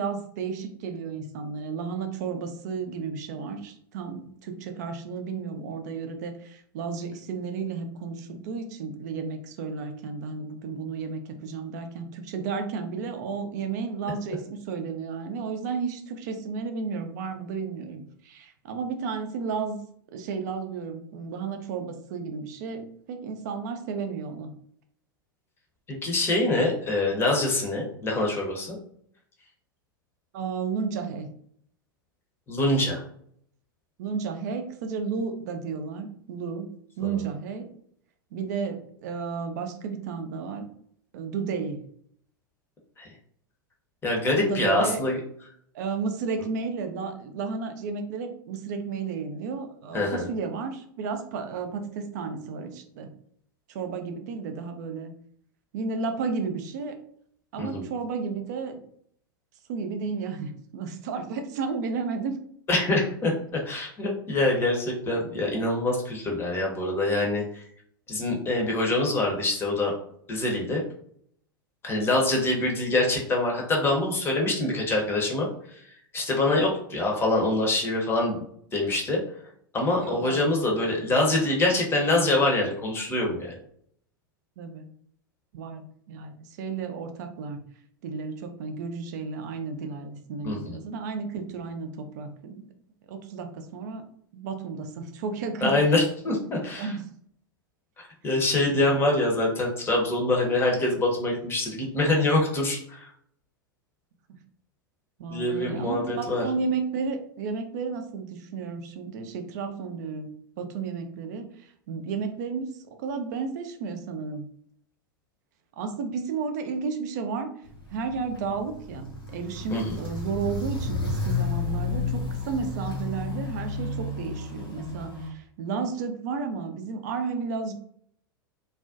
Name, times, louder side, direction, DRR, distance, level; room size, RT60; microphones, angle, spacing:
voice 1, 0.0-19.8 20.1-24.5 30.3-31.3 34.0-36.7 37.0-37.7 38.3-40.7 41.1-41.8 44.4-45.0 45.7-53.1 53.7-55.1 55.7-57.0 57.5-58.8 59.7-62.4 80.0-80.6 80.8-80.9 84.6-84.9 85.5-87.6 88.0-92.7 93.1-94.0 94.3-95.8 96.7-97.0 98.7-99.0 104.3-104.4 105.2-110.3 110.6-111.5 111.9-114.4 115.8-117.5 117.9-127.7, right 5 dB, 50° right, 7 dB, 0.4 m, -33 dB
voice 2, 26.0-28.8 32.5-33.0 37.0-37.2 43.0-43.1 44.0-45.2 49.9-50.3 57.6-57.9 62.7-67.6 68.1-69.9 70.3-70.8 71.8-75.8 76.1-78.4 78.7-79.2 79.7-83.6 90.4-90.8 95.6-96.9 98.2-103.1 105.3-106.5 119.7-120.0, left 2 dB, 20° left, 0 dB, 0.7 m, -25 dB
Walk footsteps, 117.6-125.3, left 3 dB, 85° left, 0.8 m, -32 dB
2.4 x 2.1 x 2.4 m, 0.65 s
figure-of-eight pair, 90°, 12 cm